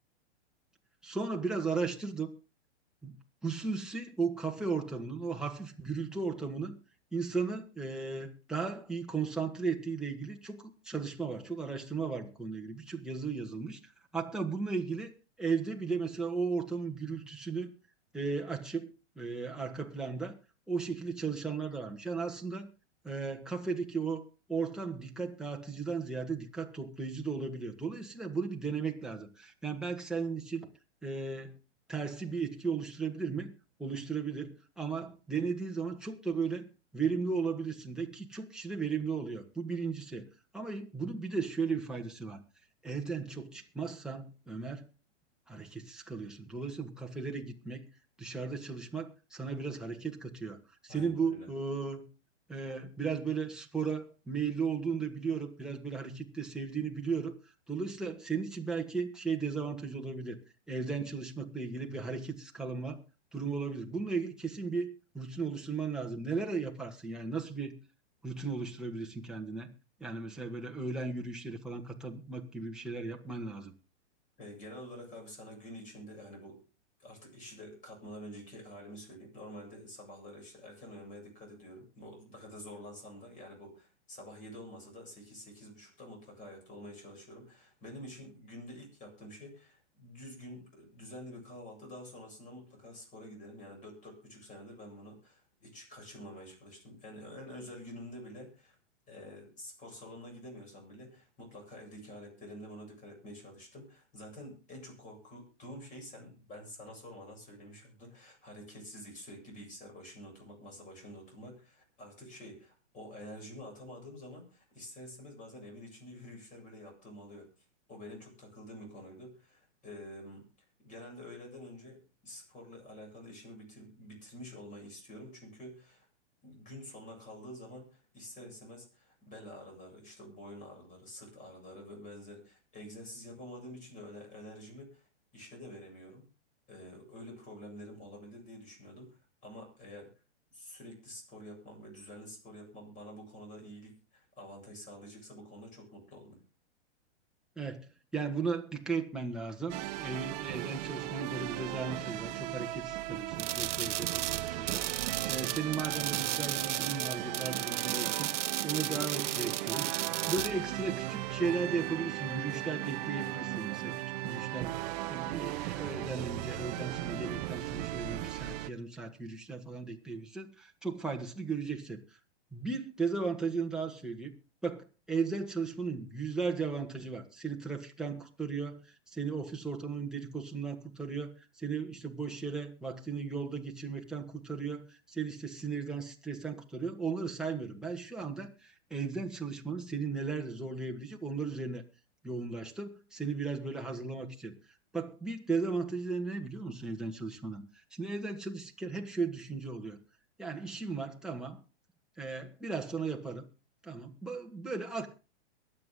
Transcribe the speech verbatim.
Sonra biraz araştırdım. Hususi o kafe ortamının, o hafif gürültü ortamının insanı e, daha iyi konsantre ettiği ile ilgili çok çalışma var, çok araştırma var bu konuyla ilgili. Birçok yazı yazılmış. Hatta bununla ilgili evde bile mesela o ortamın gürültüsünü e, açıp e, arka planda o şekilde çalışanlar da varmış. Yani aslında e, kafedeki o ortam dikkat dağıtıcıdan ziyade dikkat toplayıcı da olabiliyor. Dolayısıyla bunu bir denemek lazım. Yani belki senin için e, tersi bir etki oluşturabilir mi? Oluşturabilir. Ama denediği zaman çok da böyle verimli olabilirsin de, ki çok kişi de verimli oluyor. Bu birincisi. Ama bunun bir de şöyle bir faydası var. Evden çok çıkmazsan Ömer, hareketsiz kalıyorsun. Dolayısıyla bu kafelere gitmek, dışarıda çalışmak sana biraz hareket katıyor. Senin Aynen bu e, e, biraz böyle spora meyilli olduğunu da biliyorum. Biraz böyle hareketi de sevdiğini biliyorum. Dolayısıyla senin için belki şey dezavantajı olabilir. Evden çalışmakla ilgili bir hareketsiz kalma durumu olabilir. Bununla ilgili kesin bir rutin oluşturman lazım. Neler yaparsın yani? Nasıl bir rutin oluşturabilirsin kendine? Yani mesela böyle öğlen yürüyüşleri falan katmak gibi bir şeyler yapman lazım. E, genel olarak abi sana gün içinde yani bu artık işi de katmadan önceki halimi söyleyeyim. Normalde sabahları işte erken uyanmaya dikkat ediyorum. Bu ne kadar zorlansam da yani bu sabah yedi olmasa da sekiz sekiz buçukta mutlaka ayakta olmaya çalışıyorum. Benim için günde ilk yaptığım şey düzgün, düzenli bir kahvaltı. Daha sonrasında mutlaka spora giderim. Yani dört dört buçuk senedir ben bunu hiç kaçırmamaya çalıştım. Yani en özel günümde bile e, spor salonuna gidemiyorsam bile mutlaka evdeki aletlerimle buna dikkat etmeye çalıştım. Zaten en çok korktuğum şey sen, ben sana sormadan söylemiş oldum. Hareketsizlik, sürekli bilgisayar başında oturmak, masa başında oturmak. Artık şey, o enerjimi atamadığım zaman ister istemez bazen evin içinde yürüyüşler böyle yaptığım oluyor. O benim çok takıldığım bir konuydu. Ee, genelde öğleden önce sporla alakalı işimi bitir, bitirmiş olmayı istiyorum. Çünkü gün sonuna kaldığı zaman ister istemez bel ağrıları, işte boyun ağrıları, sırt ağrıları ve benzer egzersiz yapamadığım için de öyle enerjimi işe de veremiyorum. Ee, öyle problemlerim olabilir diye düşünüyordum. Ama eğer sürekli spor yapmam ve düzenli spor yapmam bana bu konuda iyilik, avantaj sağlayacaksa bu konuda çok mutlu olurum. Evet. Yani buna dikkat etmen lazım. Ev, evden çalışmanın böyle bir dezavantajı var. Çok hareketsiz kalırsın. Ee, senin madem de güzel bir bilgin var, yıllardır biliyorsun, ona devam etmek istiyorum. Böyle ekstra küçük şeyler de yapabilirsin. Yürüyüşler de ekleyebilirsin. Mesela küçük yürüyüşler, öğleden önce, öğleden sonra, yemekten sonra şöyle bir saat, yarım saat yürüyüşler falan da ekleyebilirsin. Çok faydasını göreceksin. Bir dezavantajını daha söyleyeyim. Bak, evden çalışmanın yüzlerce avantajı var. Seni trafikten kurtarıyor, seni ofis ortamının dedikodusundan kurtarıyor, seni işte boş yere vaktini yolda geçirmekten kurtarıyor, seni işte sinirden, stresten kurtarıyor. Onları saymıyorum. Ben şu anda evden çalışmanın seni neler zorlayabilecek onlar üzerine yoğunlaştım. Seni biraz böyle hazırlamak için. Bak, bir dezavantajı ne biliyor musun evden çalışmanın? Şimdi evden çalışırken hep şöyle düşünce oluyor. Yani işim var, tamam. Ee, biraz sonra yaparım. Tamam. Böyle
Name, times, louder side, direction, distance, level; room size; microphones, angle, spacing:
voice 1, 1.0-2.3 3.0-3.2 3.4-6.7 7.1-15.1 15.4-17.7 18.1-20.4 20.7-22.7 23.0-30.7 31.0-31.6 31.9-33.5 33.8-36.7 36.9-40.3 40.5-42.4 42.8-44.9 45.5-47.9 48.2-50.6 50.8-52.0 52.5-57.4 57.7-60.4 60.7-63.0 63.3-64.9 65.1-67.7 68.2-69.7 70.0-73.7 147.6-158.3 158.6-163.9 164.2-164.7 165.1-172.0 172.5-174.3 174.6-191.8 192.2-194.5 194.9-197.6 197.9-200.0 200.4-201.6 202.2-203.4 203.8-205.1, right 5 dB, ahead, 1.7 m, -36 dB
voice 2, 50.9-51.5 74.4-76.6 77.0-98.7 99.1-117.5 117.9-120.5 120.8-126.0 126.4-135.1 135.3-136.2 136.7-140.2 140.5-146.4, equal, 20° left, 7.8 m, -48 dB
Orchestral Hero Theme, 149.7-168.7, right 16 dB, 35° right, 0.7 m, -37 dB
sound 1, 153.4-160.5, right 13 dB, 75° right, 0.6 m, -34 dB
23.0 x 8.5 x 3.8 m
hypercardioid pair, 140°, 36 cm